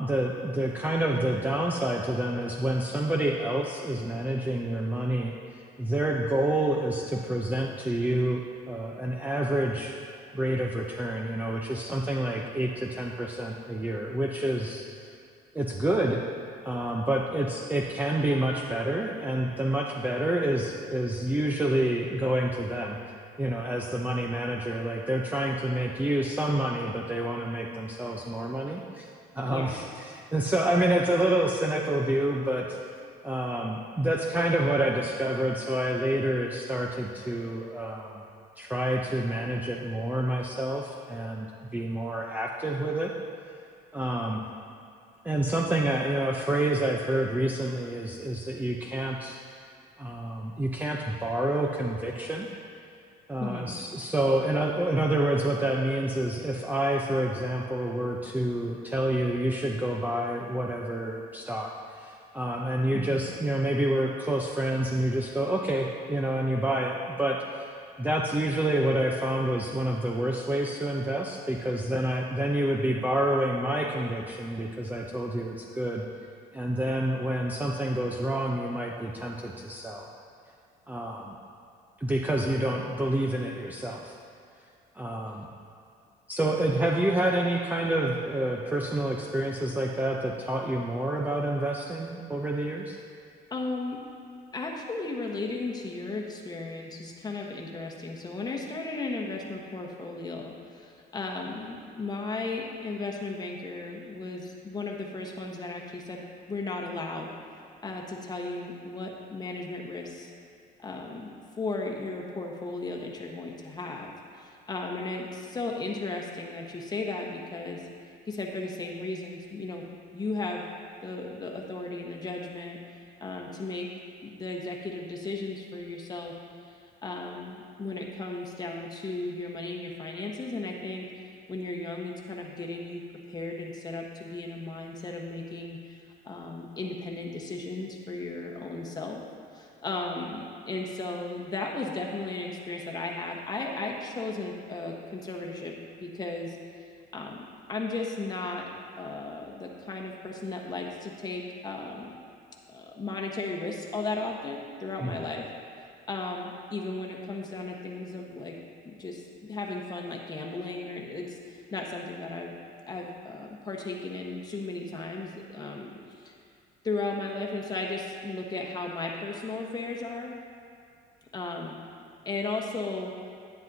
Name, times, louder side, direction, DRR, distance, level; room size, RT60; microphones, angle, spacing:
voice 1, 0.0-5.3 5.8-9.9 10.3-14.8 15.5-16.2 16.6-23.0 23.4-29.1 29.3-32.8 33.2-38.2 38.6-43.1 43.9-44.4 45.2-49.4 50.0-52.5 53.3-61.7 62.0-67.4 68.0-76.0 76.5-80.1 80.9-81.4 82.0-84.1 85.0-85.5 86.3-93.0 155.0-155.1, right 1 dB, 10° right, -1 dB, 0.6 m, -28 dB
voice 2, 29.4-29.8 53.4-53.7 62.9-63.2 93.5-94.0 94.5-107.3 107.8-110.3 110.8-111.3 111.6-119.8 120.1-120.6 121.0-123.9 124.2-126.3 126.7-136.0 136.2-139.2 139.5-146.9 147.1-148.7 149.0-152.2 152.7-155.4 156.1-158.6 158.8-162.5 162.9-166.3 166.8-170.3 171.3-171.8 172.2-173.1, left 3 dB, 25° left, 0 dB, 1.1 m, -35 dB
10.5 x 9.3 x 2.7 m, 2.4 s
cardioid pair, 110°, 17 cm